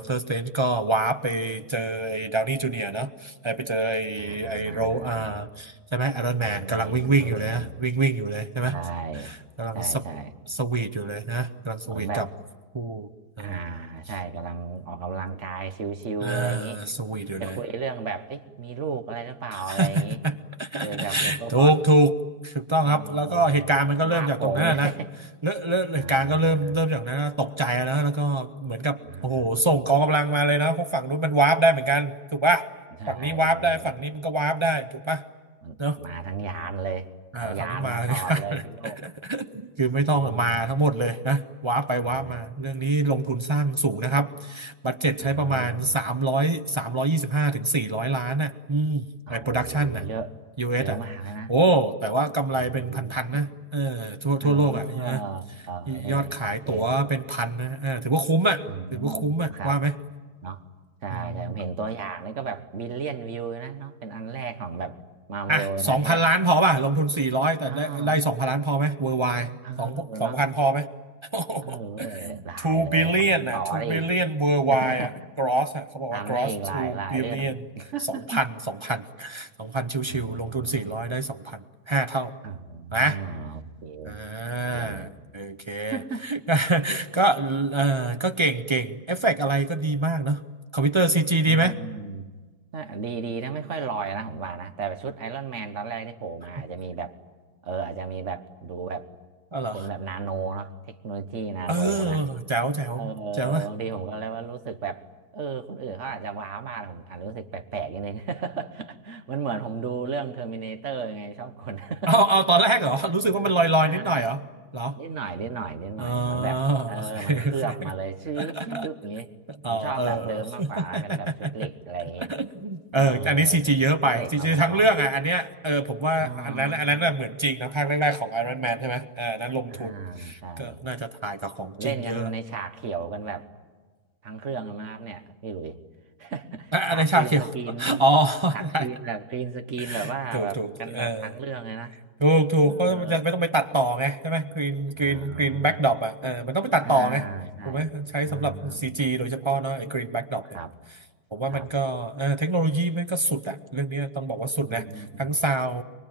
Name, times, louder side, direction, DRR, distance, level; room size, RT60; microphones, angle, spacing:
voice 1, 0.0-8.8 9.2-10.0 10.5-12.3 12.7-13.1 13.4-13.6 16.2-17.6 19.5-22.1 22.4-24.9 25.4-32.7 33.1-35.2 35.8-36.0 37.3-50.0 50.6-51.0 51.5-55.2 55.9-60.0 61.1-61.5 65.5-70.9 71.3-75.1 75.4-77.6 78.1-81.6 81.9-82.3 82.9-83.2 84.1-85.1 85.3-90.4 90.7-91.8 99.5-99.9 101.7-103.7 112.1-114.5 114.7-115.0 116.0-117.7 118.4-118.9 119.6-121.5 122.3-132.3 136.7-137.5 137.8-138.9 139.8-141.3 142.2-147.2 147.7-150.5 151.3-155.8, right 2 dB, 35° right, 9 dB, 0.5 m, -25 dB
voice 2, 4.2-5.4 6.4-7.7 8.6-9.3 9.7-10.3 11.9-12.4 13.4-16.8 17.4-20.2 20.8-21.7 22.8-25.1 25.9-26.8 29.0-29.7 33.0-34.0 35.6-37.1 37.4-39.0 40.0-40.7 42.0-42.4 45.2-45.9 49.3-50.3 50.8-51.5 52.6-53.4 54.4-56.9 58.7-59.8 60.4-60.6 61.0-65.0 65.3-66.2 67.7-68.2 69.6-70.4 71.6-74.1 74.7-75.1 76.1-78.4 80.1-80.9 82.4-84.2 84.7-85.1 85.8-86.3 91.5-92.3 92.7-97.2 97.6-99.1 99.7-102.2 103.0-105.0 105.3-112.1 113.3-113.5 113.8-114.3 115.0-119.3 119.6-122.3 122.9-123.7 124.0-124.9 126.2-127.1 129.7-130.8 131.8-133.5 134.2-135.8 136.2-138.0 138.5-141.9 142.6-143.2 144.9-145.8 146.8-147.9 148.2-149.0 150.5-150.7 151.5-151.7 154.6-155.4, right 5 dB, 50° right, 9 dB, 1.5 m, -34 dB
24.0 x 22.5 x 9.1 m, 1.4 s
omnidirectional pair, 1.7 m